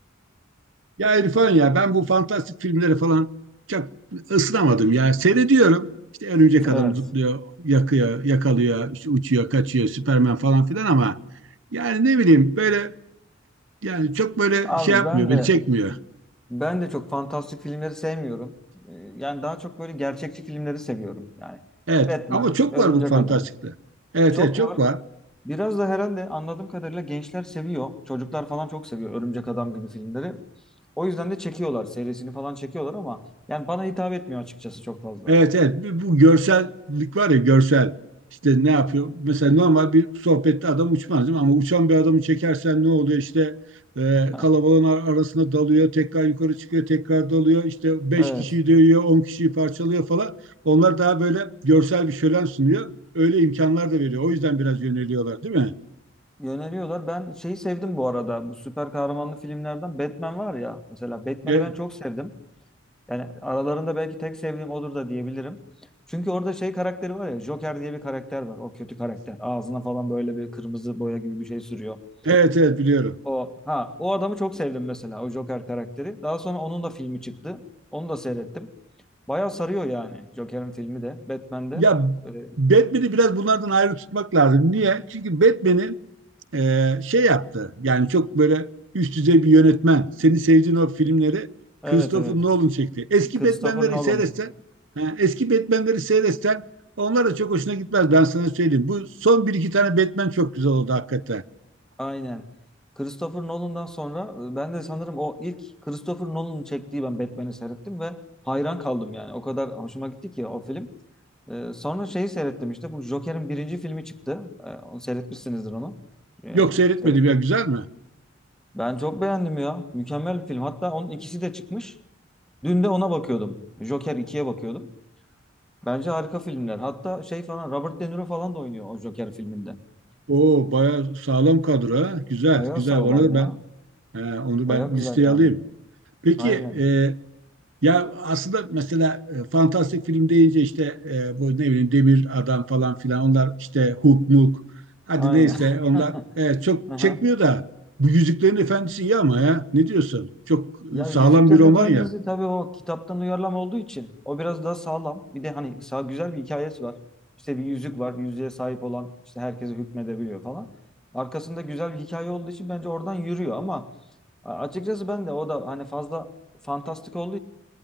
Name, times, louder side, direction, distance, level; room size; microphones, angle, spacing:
voice 1, 1.0-3.3 3.7-5.9 6.2-11.2 11.7-12.9 13.8-16.0 21.9-23.7 24.1-25.0 35.3-37.9 38.4-43.6 44.0-50.3 50.6-52.9 53.1-55.7 61.5-61.7 72.3-73.1 81.7-82.2 82.6-86.0 86.5-88.7 88.9-91.5 91.9-94.5 95.0-96.6 97.0-101.4 116.5-117.8 130.3-133.5 134.1-135.6 136.2-137.1 137.8-144.6 145.1-147.6 148.0-152.1, right 2 dB, 75° right, 1.0 m, -19 dB
voice 2, 6.6-7.0 14.6-15.6 16.5-18.5 18.8-21.6 22.1-23.4 24.3-24.8 25.4-30.4 31.0-35.3 44.1-44.5 48.2-48.5 56.4-62.3 63.1-65.6 66.1-72.0 73.3-77.6 77.9-78.7 79.3-81.9 82.3-82.6 91.8-92.4 93.4-94.3 102.0-102.5 103.0-108.2 108.5-110.9 111.5-116.0 116.4-117.2 118.7-121.9 122.6-124.9 125.8-129.8 132.5-133.6 134.7-135.5 136.4-136.8 145.2-146.3 146.9-147.2 150.9-157.0 157.4-160.7 161.1-163.9 164.4-166.3 166.6-167.4, equal, 5° left, 2.0 m, -29 dB
28.5 x 23.0 x 9.1 m
head